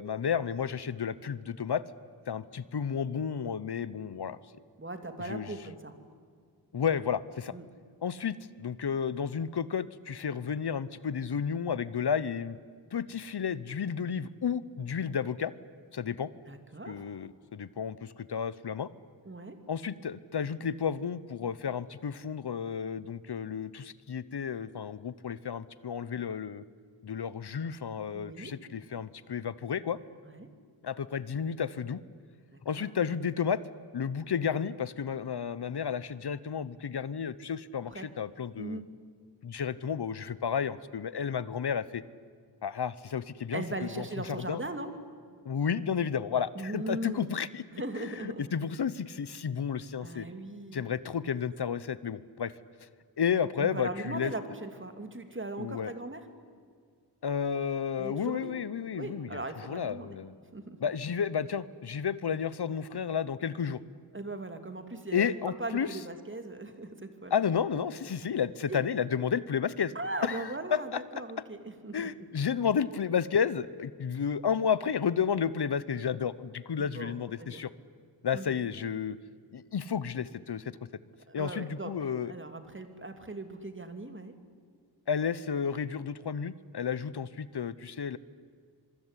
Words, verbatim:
ma mère, mais moi j'achète de la pulpe de tomate. C'est un petit peu moins bon, mais bon voilà, c'est Ouais, tu as pas la je peau je comme ça. ouais, voilà, c'est ça. Mmh. Ensuite, donc heu, dans une cocotte, tu fais revenir un petit peu des oignons avec de l'ail et un petit filet d'huile d'olive ou d'huile d'avocat, ça dépend, parce D'accord. que ça dépend un peu ce que tu as sous la main. Ouais. Ensuite, tu ajoutes les poivrons pour, heu, faire un petit peu fondre, heu, donc heu, le tout ce qui était, heu, enfin en gros pour les faire un petit peu enlever le le de leur jus, enfin, heu, tu sais, Oui. tu les fais un petit peu évaporer quoi, Ouais. à peu près dix minutes à feu doux. Ensuite, D'accord. tu ajoutes des tomates, le bouquet garni, parce que ma ma ma mère, elle achète directement un bouquet garni, heu, tu sais au supermarché, Prêt. tu as plein de Mmh. directement, bah, j'ai fait pareil, hein, parce que elle, ma grand-mère, elle fait ah ah, c'est ça aussi qui est bien, Elle c'est va que aller dans chercher son dans son jardin jardin, non? oui, bien évidemment, voilà, tu as tout Mmh. compris et c'est pour ça aussi que c'est si bon le sien, c'est Ah oui. j'aimerais trop qu'elle me donne sa recette, mais bon, bref et Il après, va bah, falloir lui tu demander laisses la prochaine fois. Ou tu tu as encore ta ouais. grand-mère? Elle Heu, est oui, toujours oui, vivante? oui, oui, oui, oui, Oui, oui, elle est alors il toujours faudra lui là, demander. heu, bah, j'y vais, bah, tiens, j'y vais pour l'anniversaire de mon frère là dans quelques jours Et bah, voilà, comme en plus il et il en va pas le poulet plus basquaise, cette ah fois-là. non, non, non, non, si, si, si, il a cette année, il a demandé le poulet basquaise. Ah bah, voilà, d'accord, OK. J'ai demandé le poulet basquaise, heu, un mois après, il redemande le poulet basquaise, j'adore. Du coup, là, je vais lui Bon, demander, c'est d'accord. sûr. Là, ça y est, Mmh. je i il faut que je l'ai cette, cette recette et Ouais, ensuite, ouais. du coup, Donc, heu, alors après après le bouquet garni, ouais. elle laisse, heu, réduire deux trois minutes. Elle ajoute ensuite, heu, tu sais,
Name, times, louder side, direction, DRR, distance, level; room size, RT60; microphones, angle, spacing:
voice 1, 0.0-1.8 2.3-4.4 5.2-5.5 6.7-7.5 8.0-12.6 12.9-15.5 15.9-16.3 16.9-18.9 19.7-26.6 27.0-30.0 30.8-32.0 32.6-33.6 33.9-38.8 39.4-42.0 42.6-44.6 45.4-47.6 47.9-50.3 50.7-52.5 53.2-54.3 55.6-55.9 57.2-59.4 59.7-60.3 60.8-63.8 65.1-66.0 67.3-69.9 70.2-71.0 71.9-77.7 78.2-79.2 79.5-80.7 81.3-82.3 85.1-88.2, left 7 dB, 70° left, 17 dB, 0.9 m, -32 dB
voice 2, 4.8-5.9 7.5-7.6 16.5-16.9 19.2-19.6 28.1-28.5 30.2-30.5 32.5-32.9 37.9-38.1 38.6-38.8 43.5-44.9 46.5-47.3 47.7-48.4 50.0-50.9 53.6-56.2 58.0-58.5 58.9-60.2 60.5-60.8 64.1-67.4 68.7-68.8 69.9-72.1 76.8-77.6 78.3-78.5 81.3-81.9 82.3-84.4, right 2 dB, 30° right, 7 dB, 2.8 m, -39 dB
25.5 x 23.0 x 9.9 m, 2.1 s
wide cardioid pair, 105°, 41 cm